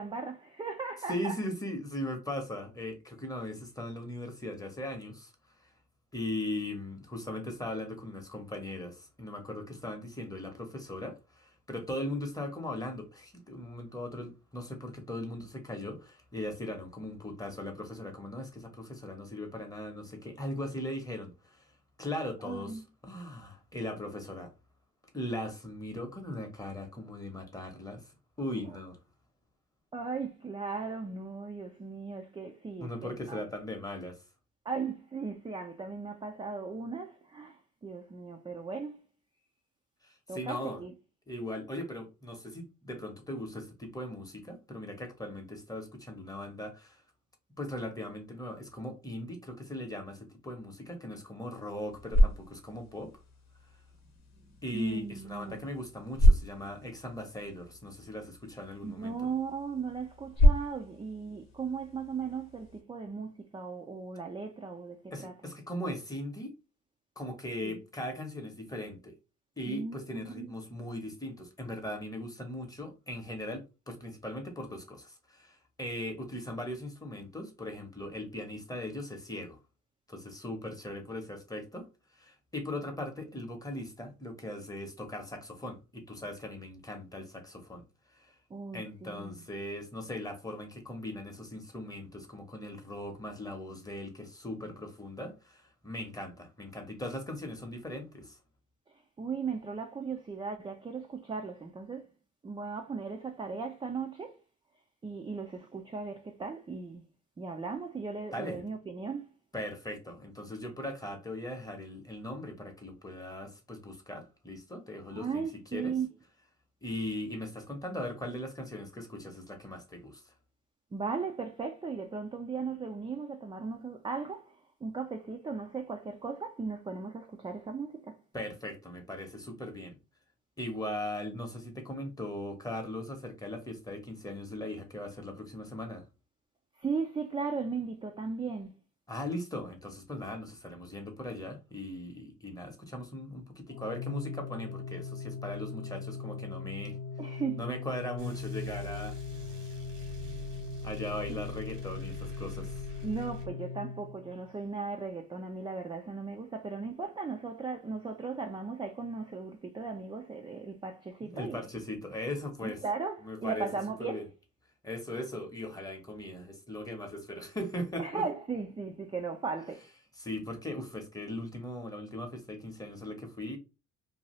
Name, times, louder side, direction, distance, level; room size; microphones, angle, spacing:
voice 1, 0.0-1.3 22.4-22.8 28.7-28.8 29.9-33.4 34.7-39.0 40.3-40.9 54.7-55.6 58.8-65.3 67.6-67.8 69.7-70.5 88.5-89.4 99.2-102.1 102.4-104.4 105.0-107.0 107.4-109.3 115.1-116.1 120.9-128.2 136.8-138.7 147.2-147.6 151.3-151.4 153.0-161.6 162.6-164.2 168.0-169.9, right 5 dB, 15° right, 0.4 m, -37 dB
voice 2, 1.1-5.3 6.1-21.7 22.0-24.5 25.1-28.1 28.4-29.0 32.8-34.2 40.0-40.8 41.3-47.0 47.6-53.1 54.6-59.3 65.1-66.5 67.2-69.2 69.6-79.6 80.1-81.9 82.1-87.8 88.1-88.3 88.7-98.4 108.3-108.6 109.5-115.4 115.7-115.9 116.8-120.2 128.3-129.9 130.6-136.0 139.1-147.0 147.3-149.2 150.8-152.8 161.2-162.8 163.2-163.7 164.0-164.3 164.8-168.2 170.2-173.6, left 1 dB, 10° left, 0.8 m, -39 dB
sound 1, 51.7-62.8, equal, 65° left, 0.8 m, -30 dB
Organ, 143.7-154.6, left 5 dB, 45° left, 0.4 m, -40 dB
sound 2, 148.2-153.5, equal, 85° right, 1.4 m, -44 dB
2.7 x 2.3 x 3.0 m
cardioid pair, 90°, 30 cm